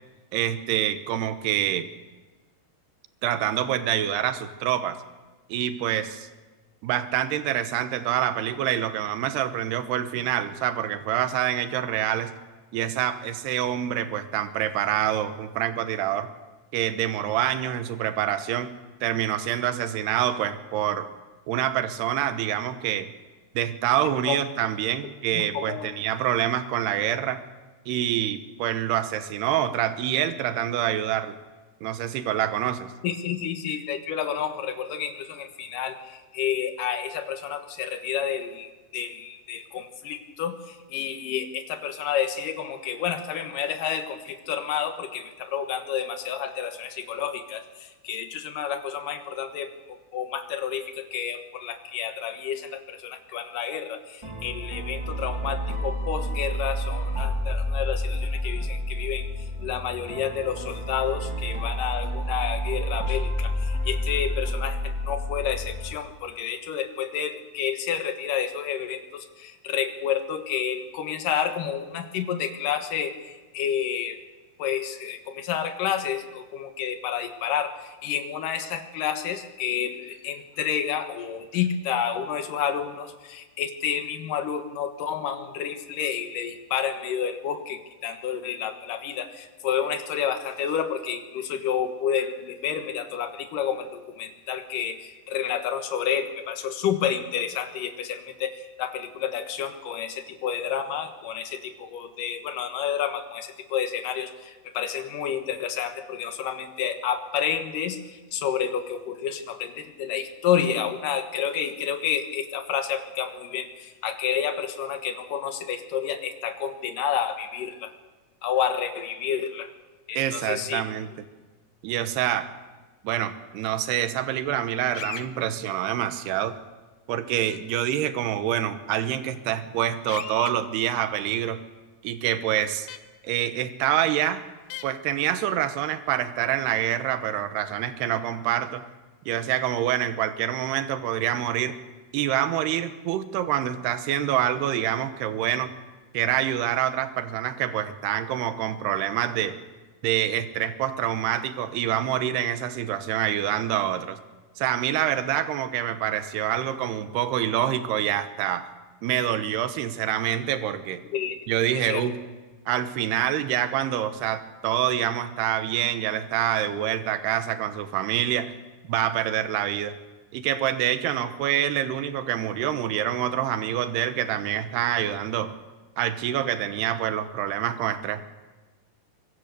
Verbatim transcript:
este, como que tratando pues de ayudar a sus tropas. Y pues bastante interesante toda la película, y lo que más me sorprendió fue el final, o sea, porque fue basada en hechos reales, y esa, ese hombre pues tan preparado, un francotirador que demoró años en su preparación, terminó siendo asesinado pues por una persona, digamos que de Estados Unidos también, que pues tenía problemas con la guerra, y pues lo asesinó, y él tratando de ayudarlo. No sé si la conoces. Sí, sí, sí, sí, de hecho yo la conozco. Recuerdo que incluso en el final eh, a esa persona se retira del, del, del conflicto, y esta persona decide como que, bueno, está bien, me voy a alejar del conflicto armado porque me está provocando demasiadas alteraciones psicológicas, que de hecho es una de las cosas más importantes o, o más terroríficas que, por las que atraviesan las personas que van a la guerra. El evento traumático posguerra son una, una de las situaciones que viven, que viven la mayoría de los soldados que van a alguna guerra bélica, y este personaje no fue la excepción, porque de hecho después de que él se retira de esos eventos, recuerdo que él comienza a dar como unos tipos de clase, eh, pues eh, comienza a dar clases como que para disparar, y en una de esas clases que él entrega o dicta a uno de sus alumnos, este mismo alumno toma un rifle y le dispara en medio del bosque, quitándole la, la vida. Fue una historia bastante dura, porque incluso yo pude verme tanto la película como el documental que relataron sobre él. Me pareció súper interesante, y especialmente las películas de acción con ese tipo de drama, con ese tipo de, bueno, no de drama, con ese tipo de escenarios, me parecen muy interesantes, porque no solamente aprendes sobre lo que ocurrió, sino aprendes de la historia. Una, creo que, creo que esta frase aplica muy bien: aquella persona que no conoce la historia está condenada a vivirla o a revivirla. Entonces, exactamente. Sí. Y o sea, bueno, no sé, esa película a mí la verdad me impresionó demasiado, porque yo dije como, bueno, alguien que está expuesto todos los días a peligro, y que pues eh, estaba ya, pues tenía sus razones para estar en la guerra, pero razones que no comparto. Yo decía como, bueno, en cualquier momento podría morir, y va a morir justo cuando está haciendo algo, digamos que bueno, que era ayudar a otras personas que pues estaban como con problemas de, de estrés postraumático, y va a morir en esa situación ayudando a otros. O sea, a mí la verdad como que me pareció algo como un poco ilógico, y hasta me dolió sinceramente, porque yo dije, uff, al final ya cuando, o sea, todo digamos estaba bien, ya le estaba de vuelta a casa con su familia, va a perder la vida. Y que pues de hecho no fue él el único que murió, murieron otros amigos de él que también estaban ayudando al chico que tenía pues los problemas con estrés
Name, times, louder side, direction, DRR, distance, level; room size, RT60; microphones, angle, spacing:
voice 1, 0.3-1.9 3.2-5.0 5.5-6.3 6.8-12.3 12.7-16.3 16.7-18.7 19.0-21.1 21.5-23.1 23.6-27.4 27.9-31.4 31.8-32.9 120.1-121.1 121.8-122.5 123.0-126.5 127.1-131.6 132.0-132.9 133.2-134.4 134.8-138.8 139.3-141.8 142.1-145.7 146.1-149.6 150.0-154.2 154.6-158.7 159.0-161.0 161.5-162.2 162.7-168.5 168.9-170.0 170.3-175.5 176.0-178.2, right 12 dB, 75° right, 10 dB, 3.0 m, -26 dB
voice 2, 25.0-25.9 33.0-74.2 74.6-117.9 118.4-119.7 120.1-120.8 161.1-161.4 161.7-162.1, left 8 dB, 60° left, 7 dB, 2.7 m, -30 dB
sound 1, 54.2-65.9, equal, 30° right, 0.5 m, -29 dB
sound 2, 124.9-125.3 127.5-127.6 130.1-130.5 132.9-133.0 134.7-134.9, left 12 dB, 85° left, 3.1 m, -36 dB
24.0 x 22.0 x 6.8 m, 1.3 s
omnidirectional pair, 4.9 m